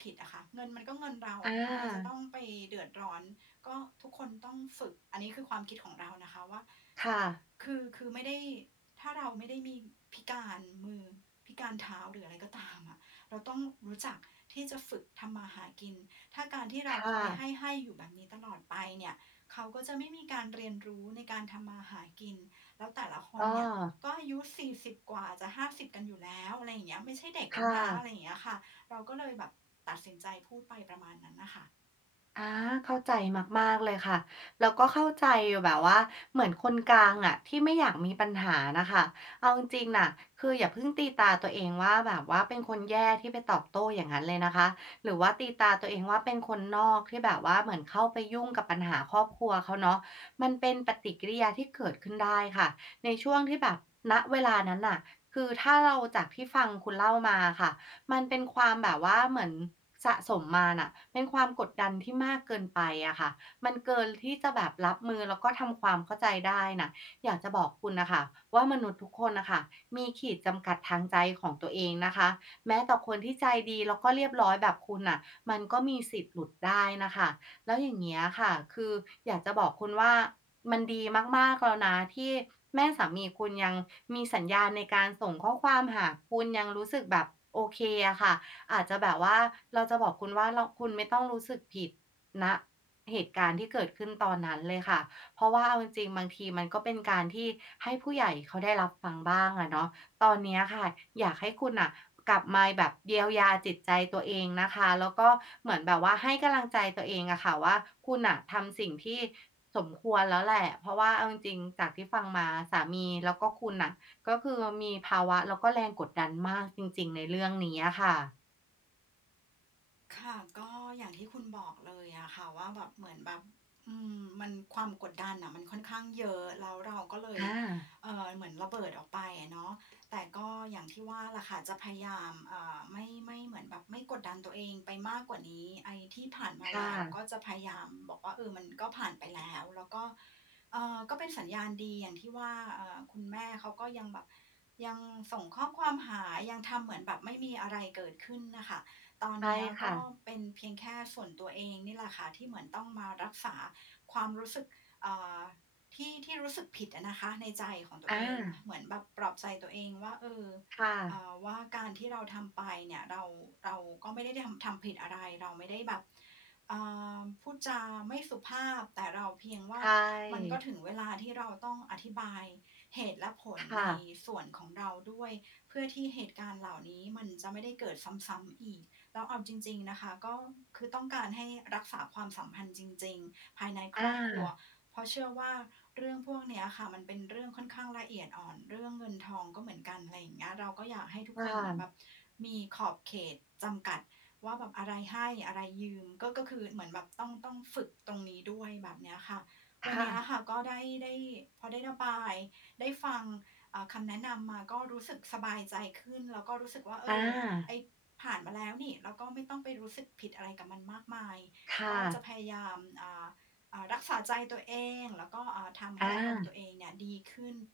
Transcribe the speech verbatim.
ผิดอะค่ะ เงินมันก็เงินเรา อทำไมจะต้า องไปเดือดร้อน ก็ทุกคนต้องฝึก อันนี้คือความคิดของเรานะคะว่า ค่ะ คือ คือไม่ได้ ถ้าเราไม่ได้มีพิการมือ พิการเท้า หรืออะไรก็ตามอะ เราต้องรู้จักที่จะฝึกทำมาหากิน ถ้าการที่เรคาค่อยะ ให้ ๆ อยู่แบบนี้ตลอดไปเนี่ย เขาก็จะไม่มีการเรียนรู้ในการทำมาหากิน แล้วแต่ละคอนเนี่ยอ ก็อายุ สี่สิบ กว่าจะ ห้าสิบ กันอยู่แล้ว อะไรอย่างเงี้ย ไม่ใช่เด็กคแล้่วนะ อะ ไรอย่างเงี้ยค่ะ เราก็เลยแบบตัดสินใจพูดไปประมาณนั้นน่ะค่ะ อา เข้าใจมาก ๆ เลยค่ะ แล้วก็เข้าใจแบบว่าเหมือนคนกลางอะที่ไม่อยากมีปัญหาน่ะค่ะ เอาจริง ๆ น่ะ คืออย่าเพิ่งตีตาตัวเองว่า แบบว่าเป็นคนแย่ที่ไปตอบโต้อย่างงั้นเลยนะคะ หรือว่าตีตาตัวเองว่าเป็นคนนอกที่แบบว่าเหมือนเข้าไปยุ่งกับปัญหาครอบครัวเขาเนาะ มันเป็นปฏิกิริยาที่เกิดขึ้นได้ค่ะ ในช่วงที่แบบ ณ เวลานั้นน่ะ คือถ้าเรา จากที่ฟังคุณเล่ามาอะค่ะ มันเป็นความแบบว่าเหมือนสะสมมาน่ะ เป็นความกดดันที่มากเกินไปอะค่ะ มันเกินที่จะแบบรับมือ แล้วก็ทำความเข้าใจได้น่ะ อยากจะบอกคุณน่ะค่ะว่า มนุษย์ทุกคนน่ะค่ะมีขีดจำกัดทางใจของตัวเองนะคะ แม้แต่คนที่ใจดี แล้วก็เรียบร้อยแบบคุณน่ะ มันก็มีสิทธิ์หลุดได้น่ะค่ะ แล้วอย่างเงี้ยค่ะ คืออยากจะบอกคุณว่า มันดีมาก ๆ แล้วนะที่แม่สามีคุณยังมีสัญญาณในการส่งข้อความหาคุณ ยังรู้สึกแบบโอเคอะค่ะ อาจจะแบบว่า เราจะบอกคุณว่า เรา คุณไม่ต้องรู้สึกผิด ณ เหตุการณ์ที่เกิดขึ้นตอนนั้นเลยค่ะ เพราะว่าเอาจริง ๆ บางทีมันก็เป็นการที่ให้ผู้ใหญ่เขาได้รับฟังบ้างอะเนาะ ตอนเนี้ยค่ะอยากให้คุณน่ะกลับมาแบบเยียวยาจิตใจตัวเองนะคะ แล้วก็เหมือนแบบว่าให้กำลังใจตัวเองอะค่ะว่า คุณน่ะทำสิ่งที่สมควรแล้วแหละ เพราะว่าเอาจริง ๆ จากที่ฟังมาสามีแล้วก็คุณน่ะ ก็คือมีภาวะ แล้วก็แรงกดดันมากจริง ๆ ในเรื่องนี้อะค่ะ ค่ะ ก็อย่างที่คุณบอกเลยอะค่ะว่า แบบเหมือนแบบ อืม มัน ความกดดันน่ะมันค่อนข้างเยอะ แล้วเราก็เลย อา เอ่อ เหมือนระเบิดออกไปอะเนาะ แต่ก็อย่างที่ว่าแหละค่ะ จะพยายาม อ่า ไม่ ไม่เหมือนแบบไม่กดดันตัวเองไปมากกว่านี้ ไอ้ที่ผ่านมาค่แล้วะ ก็จะพยายามบอกว่า เออ มันก็ผ่านไปแล้ว แล้วก็ เอ่อ ก็เป็นสัญญาณดีอย่างที่ว่า เอ่อ คุณแม่เขาก็ยังแบบ ยังส่งข้อความหา ยังทำเหมือนแบบไม่มีอะไรเกิดขึ้นน่ะค่ะ ตอนใช่เนี้ยคก่็ะ เป็นเพียงแค่ส่วนตัวเองนี่แหละค่ะ ที่เหมือนต้องมารักษาความรู้สึก อ่า ที่ ที่รู้สึกผิดอะนะคะในใจของตัวอเอง า เหมือนแบบปลอบใจตัวเองว่า เออ ค่อ่ะ า ว่าการที่เราทำไปเนี่ย เรา เราก็ไม่ได้ทำ ทำผิดอะไร เราไม่ได้แบบ อ่า พูดจาไม่สุภาพ แต่เราเพียงว่ใชา มันก็่ ถึงเวลาที่เราต้องอธิบายเหตุและผลค่ในะ ส่วนของเราด้วย เพื่อที่เหตุการณ์เหล่านี้มันจะไม่ได้เกิดซ้ำ ๆ อีก แล้วเอาจริง ๆ นะคะ ก็คือต้องการให้รักษาความสัมพันธ์จริง ๆ ภายในครอบครัว อา เพราะเชื่อว่าเรื่องพวกเนี้ยค่ะ มันเป็นเรื่องค่อนข้างละเอียดอ่อน เรื่องเงินทองก็เหมือนกัน อะไรอย่างเงี้ย เราก็อยากให้ทุกค่คนเหมือนะ แบบมีขอบเขตจำกัดว่า แบบอะไรให้อะไรยืม ก็ ก็คือเหมือนแบบต้อง ต้องฝึกตรงนี้ด้วย แบบเนี้ยค่ะ วคัน่เนี้ยะ ค่ะก็ได้ ได้ พอได้ระบาย ได้ฟัง อ่า คำแนะนำมาก็รู้สึกสบายใจขึ้น แล้วก็รู้สึกว่า เออ ไอา ้ผ่านมาแล้วนี่ เราก็ไม่ต้องไปรู้สึกผิดอะไรกับมันมากมาย ค่ก็จะะ พยายาม อ่า อ่า รักษาใจตัวเอง แล้วก็ อ่า ทำใหอ้อารมณ์ตัา วเองเนี่ยดีขึ้น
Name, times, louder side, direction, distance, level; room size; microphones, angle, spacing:
voice 1, 0.0-6.9 7.6-8.6 9.0-11.2 11.6-23.7 24.0-29.5 29.9-31.7 120.1-123.5 123.8-155.5 155.9-160.8 161.1-170.0 170.3-207.8 208.2-213.5 213.7-217.6, right 5 dB, 75° right, 1.1 m, -43 dB
voice 2, 1.4-2.1 7.0-7.4 16.9-17.3 23.4-23.9 27.5-28.0 32.4-40.1 40.4-53.8 54.0-59.7 60.0-80.3 80.6-82.4 82.7-87.2 87.5-91.9 92.3-92.6 93.1-109.4 109.7-118.3 127.4-127.8 136.6-137.1 149.4-150.0 158.1-158.6 160.8-161.1 169.8-170.5 173.7-174.0 184.0-184.5 191.4-191.8 199.8-200.2 207.1-207.6 211.7-212.2 216.0-216.5, right 2 dB, ahead, 0.5 m, -31 dB
2.7 x 2.2 x 2.9 m
cardioid pair, 105°, 41 cm